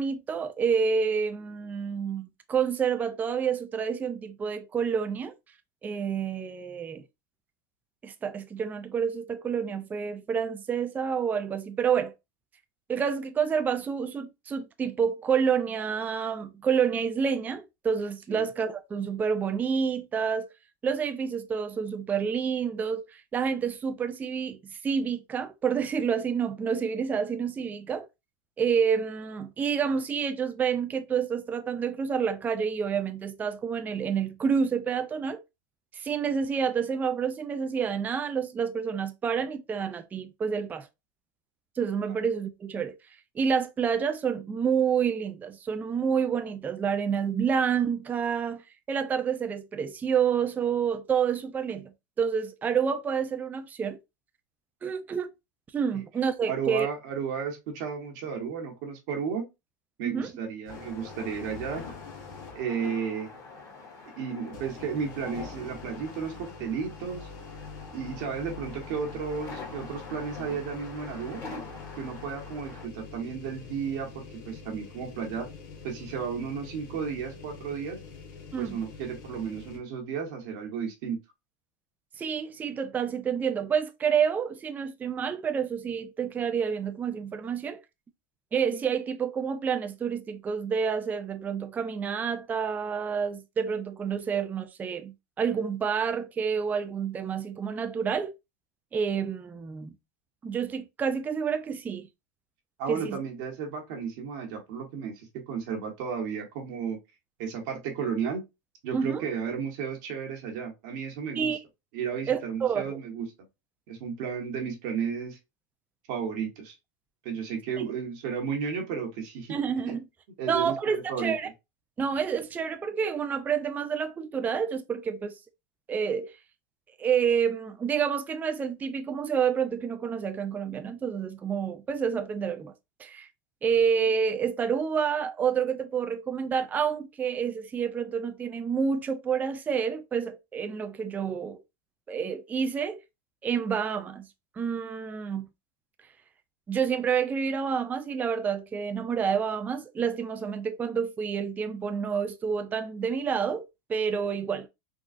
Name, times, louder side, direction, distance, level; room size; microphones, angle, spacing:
voice 1, 0.0-5.3 5.8-7.0 8.0-12.1 12.9-20.5 20.8-28.1 28.6-35.4 35.9-40.9 41.8-42.9 43.4-48.6 48.9-51.9 52.2-54.0 54.8-55.3 55.7-56.9 60.0-60.3 78.5-78.8 82.2-87.8 88.5-98.3 98.9-99.9 100.4-102.1 102.9-103.2 108.9-109.3 111.4-111.6 112.3-113.0 117.8-117.9 119.5-120.0 120.5-121.5 122.0-125.3 125.9-126.3 127.0-132.7 133.0-133.3 133.6-141.6 142.1-143.0 143.4-144.3 144.6-145.5 146.7-153.6 153.9-154.7, right 6 dB, 15° right, 0.3 m, -28 dB
voice 2, 56.4-59.5 60.0-61.8 62.5-63.3 64.2-67.3 67.9-71.4 72.0-75.5 75.8-78.0 78.6-81.2 102.8-107.0 107.4-108.4 108.8-111.5 111.9-113.3 113.9-115.4 116.1-116.8 117.2-119.6 119.8-120.0 120.4-121.3, right 6 dB, 65° right, 1.1 m, -33 dB
sound 1, 60.6-62.8 63.2-63.3 64.5-79.8, left 5 dB, 65° left, 1.1 m, -45 dB
sound 2, 60.7-72.9, left 3 dB, 30° left, 1.6 m, -45 dB
3.7 x 2.3 x 2.4 m
supercardioid pair, 120°, 11 cm